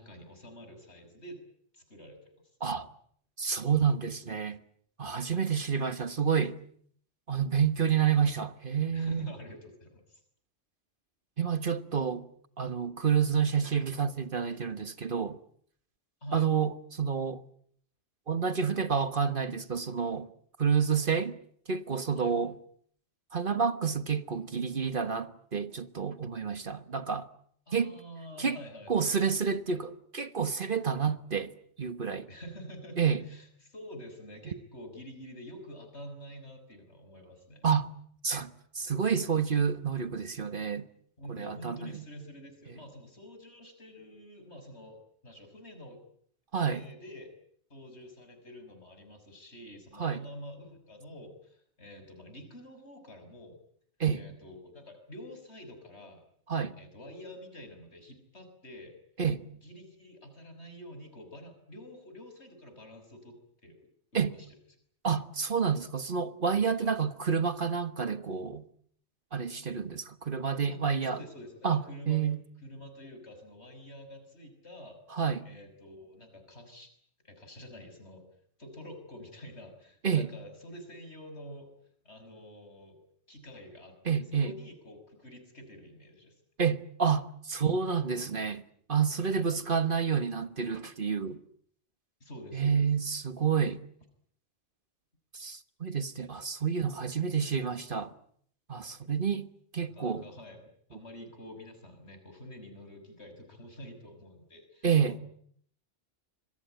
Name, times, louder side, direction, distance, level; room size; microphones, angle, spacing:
voice 1, 0.0-1.4 1.7-2.2 5.1-5.3 8.9-10.2 16.2-16.5 22.2-22.3 27.7-29.0 32.3-37.7 41.2-46.0 46.6-47.3 47.7-53.6 54.1-56.2 56.8-59.0 59.6-63.8 64.1-64.6 66.8-66.9 70.7-72.3 72.6-75.0 75.4-76.9 77.2-78.2 78.6-81.7 82.0-83.0 83.3-86.4 89.2-89.5 92.2-92.9 99.8-105.2, equal, 70° left, 6.5 m, -47 dB
voice 2, 3.4-4.6 5.0-6.6 7.3-9.3 11.4-12.2 12.6-15.4 16.3-17.4 18.3-20.3 20.6-21.3 21.7-22.5 23.3-27.3 27.7-27.9 28.4-28.6 28.9-31.5 31.8-32.3 33.0-33.2 37.6-37.9 38.2-40.9 41.3-41.9 46.5-46.8 50.0-50.2 54.0-54.2 56.5-56.7 59.2-59.4 64.1-64.3 65.0-68.6 69.3-71.2 71.6-72.4 75.1-75.5 80.0-80.3 84.1-84.5 86.6-88.6 88.9-91.4 92.5-93.8 95.3-98.1 98.7-99.5 99.7-100.2 104.8-105.2, right 6 dB, 50° right, 1.4 m, -29 dB
26.0 x 22.0 x 9.1 m
omnidirectional pair, 1.2 m